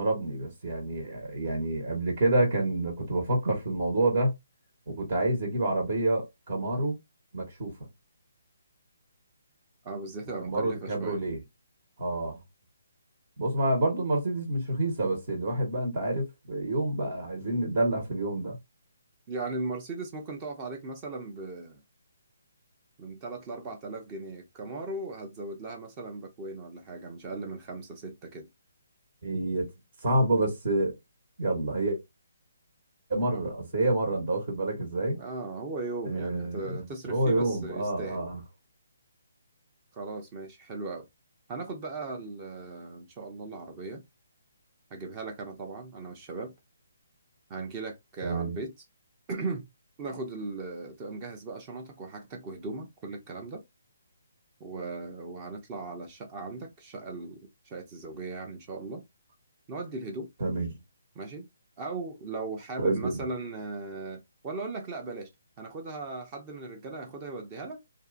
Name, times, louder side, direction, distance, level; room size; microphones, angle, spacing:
voice 1, 0.0-4.3 4.9-6.9 7.3-7.7 10.4-11.4 12.0-12.4 13.4-18.6 29.2-29.7 30.0-31.0 31.4-32.0 33.1-35.2 36.0-38.4 48.2-48.6 60.4-60.8 62.8-63.2, right 2 dB, 55° right, 1.3 m, -28 dB
voice 2, 9.8-11.2 19.3-21.8 23.0-28.5 33.3-33.4 35.1-38.2 39.9-41.1 41.5-44.0 44.9-46.5 47.5-48.7 49.3-49.7 50.0-53.6 54.6-59.0 59.7-60.3 61.1-61.5 61.8-65.3 65.6-67.8, right 3 dB, 25° right, 0.6 m, -38 dB
2.7 x 2.4 x 2.4 m
hypercardioid pair, 150°, 0 cm